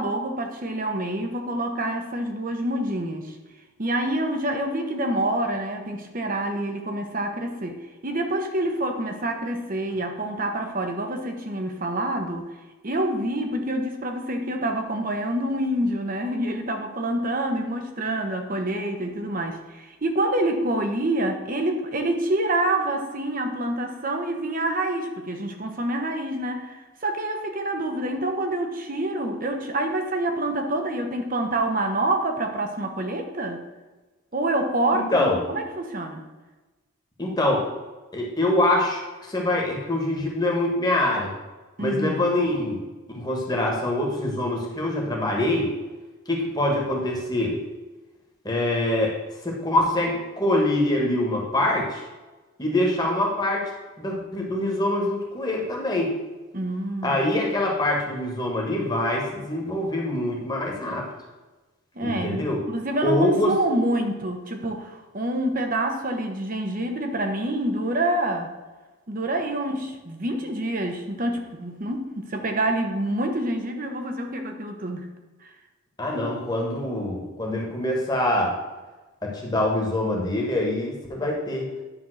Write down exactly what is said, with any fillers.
vou partir ele ao meio e vou colocar essas duas mudinhas. E aí eu, já, eu vi que demora, né? Eu tenho que esperar ali ele começar a crescer. E depois que ele for começar a crescer e apontar para fora, igual você tinha me falado, eu vi, porque eu disse para você que eu estava acompanhando um índio, né? E ele estava plantando e mostrando a colheita e tudo mais. E quando ele colhia, ele, ele tirava assim a plantação e vinha a raiz, porque a gente consome a raiz, né? Só que aí eu fiquei na dúvida, então quando eu tiro, eu tiro aí vai sair a planta toda e eu tenho que plantar uma nova para a próxima colheita? Ou eu corto? Então, como é que funciona? Então, eu acho que você vai, que o gengibre não é muito minha área, mas uhum. levando em, em consideração outros rizomas que eu já trabalhei, o que, que pode acontecer? É, você consegue colher ali uma parte e deixar uma parte do, do rizoma junto com ele também. Uhum. Aí aquela parte do rizoma ali vai se desenvolver muito mais rápido. É, entendeu? Inclusive eu não Ou consumo você... muito. Tipo, um pedaço ali de gengibre pra mim dura, dura aí uns vinte dias. Então, tipo, não, se eu pegar ali muito gengibre, eu vou fazer o que com aquilo tudo? Ah não, quando, quando ele começar a te dar o rizoma dele, aí você vai ter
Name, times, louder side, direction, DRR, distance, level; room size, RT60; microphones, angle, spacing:
voice 1, 0.0-3.3 3.8-12.5 12.8-33.6 34.3-36.2 41.8-42.3 56.5-57.2 61.9-68.5 69.1-75.1 75.4-75.5, right 1 dB, 40° right, 4 dB, 1.0 m, -27 dB
voice 2, 34.9-35.4 37.2-37.6 38.1-41.3 41.8-42.8 43.1-45.7 46.3-47.5 48.4-49.1 49.4-52.0 52.6-53.6 54.0-56.1 57.0-61.1 62.0-62.6 63.0-63.5 76.0-78.5 79.2-81.6, left 1 dB, 20° left, -1 dB, 1.4 m, -24 dB
9.9 x 3.6 x 6.3 m, 1.2 s
head